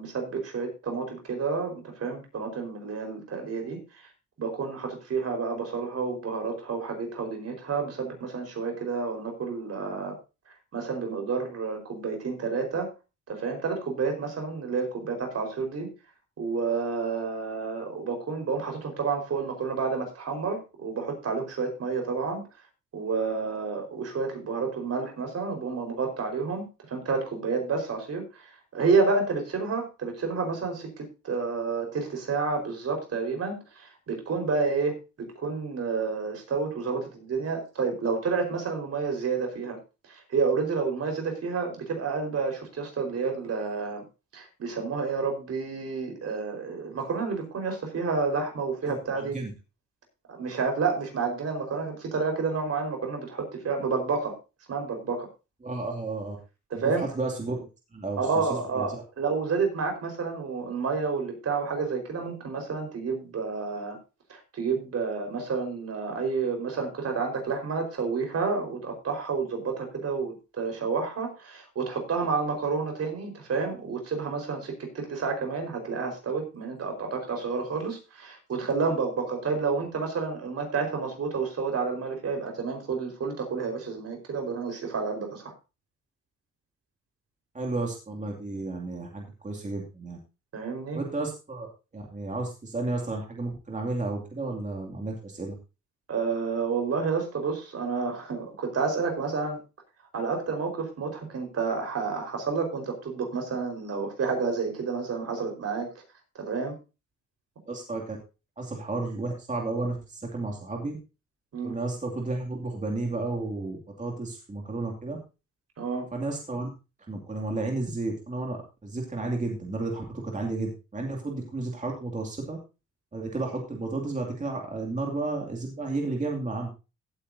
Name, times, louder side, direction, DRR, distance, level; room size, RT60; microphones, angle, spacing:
voice 1, 0.0-4.1 4.4-10.2 10.7-12.9 13.3-15.9 16.4-22.4 22.9-39.8 40.1-44.0 44.3-49.4 50.3-54.3 54.7-55.3 56.7-57.1 58.2-64.0 64.3-85.5 90.5-91.0 96.1-99.6 100.1-105.9 106.3-106.8 111.5-111.8 115.8-116.1, right 4 dB, 55° right, 3 dB, 4.8 m, -30 dB
voice 2, 48.9-49.5 55.6-56.4 56.8-57.6 57.9-58.5 58.7-59.0 87.5-90.2 90.9-91.7 91.9-95.5 107.7-108.2 108.6-111.0 111.6-115.2 116.1-116.7 117.0-122.6 123.1-126.7, right 2 dB, 25° right, 1 dB, 2.6 m, -32 dB
17.0 x 8.8 x 2.8 m, 0.29 s
cardioid pair, 90°, 30 cm